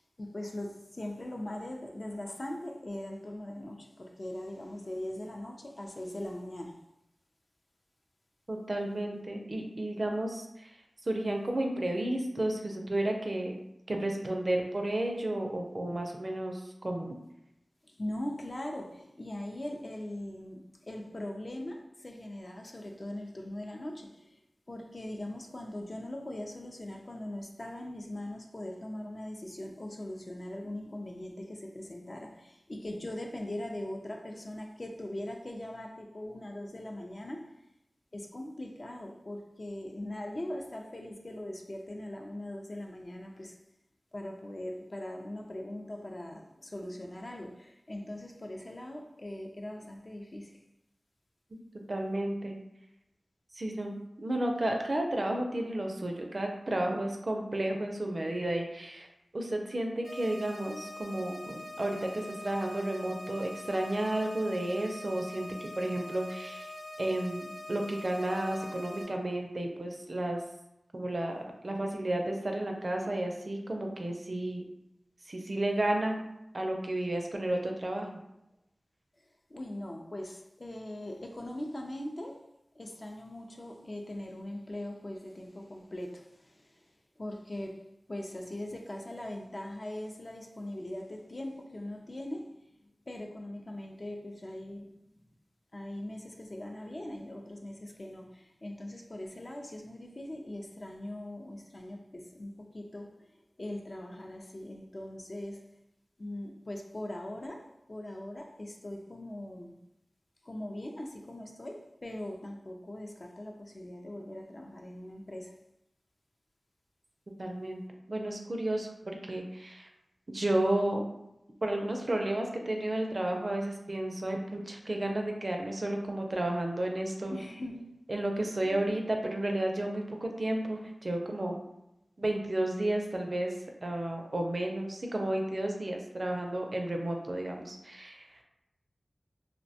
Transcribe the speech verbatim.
Y pues lo, siempre lo más desgastante era el turno de noche, porque era, digamos, de diez de la noche a seis de la mañana. Totalmente. Y, y digamos, surgían como imprevistos que usted tuviera que, que responder por ello o, o más o menos como... No, claro. Y ahí el, el, el problema se generaba sobre todo en el turno de la noche, porque digamos cuando yo no lo podía solucionar, cuando no estaba en mis manos poder tomar una decisión o solucionar algún inconveniente que se presentara y que yo dependiera de otra persona que tuviera que llamar tipo una, dos de la mañana, es complicado porque nadie va a estar feliz que lo despierten a la una, dos de la mañana pues para poder, para una pregunta o para solucionar algo. Entonces por ese lado eh, era bastante difícil. Totalmente. Sí, no, no, no, cada, cada trabajo tiene lo suyo, cada trabajo es complejo en su medida y usted siente que, digamos, como ahorita que estás trabajando remoto, extraña algo de eso o siente que, por ejemplo, em, lo que ganas económicamente y pues las, como la, la facilidad de estar en la casa y así, como que sí, sí, sí le gana a lo que vivías con el otro trabajo. Uy, no, pues eh, económicamente extraño mucho eh, tener un empleo pues de tiempo completo, porque pues así desde casa la ventaja es la disponibilidad de tiempo que uno tiene, pero económicamente pues hay, hay meses que se gana bien, hay otros meses que no, entonces por ese lado sí es muy difícil y extraño, extraño pues un poquito el trabajar así, entonces pues por ahora, por ahora estoy como como bien, así como estoy, pero tampoco descarto la posibilidad de volver a trabajar en una empresa. Totalmente. Bueno, es curioso porque yo, por algunos problemas que he tenido en el trabajo, a veces pienso, ay, pucha, qué ganas de quedarme solo como trabajando en esto, en lo que estoy ahorita, pero en realidad llevo muy poco tiempo, llevo como veintidós días tal vez, ah, o menos, sí, como veintidós días trabajando en remoto, digamos.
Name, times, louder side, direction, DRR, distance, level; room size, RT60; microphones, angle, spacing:
voice 1, 0.2-6.8 17.8-24.4 24.7-37.5 38.1-43.6 44.1-50.6 79.5-82.4 82.8-86.9 87.2-92.6 93.1-94.9 95.7-103.3 103.6-105.7 106.2-107.6 107.9-109.7 110.4-115.6 127.3-127.9 128.6-129.0, left 1 dB, 45° left, 1 dB, 0.4 m, -41 dB
voice 2, 8.5-10.7 11.1-13.6 13.9-17.1 51.5-51.6 51.9-52.6 53.6-53.9 54.2-59.1 59.3-65.5 65.7-66.7 67.0-70.4 70.9-74.6 75.3-76.2 76.5-78.1 117.4-117.8 118.1-119.9 120.3-121.0 121.6-127.4 128.1-131.6 132.2-133.5 133.8-138.3, right 1 dB, 50° right, 2 dB, 0.4 m, -32 dB
sound 1, 60.0-69.0, left 1 dB, 70° left, 0.8 m, -44 dB
2.5 x 2.1 x 2.7 m, 0.86 s
wide cardioid pair, 45°, 0 cm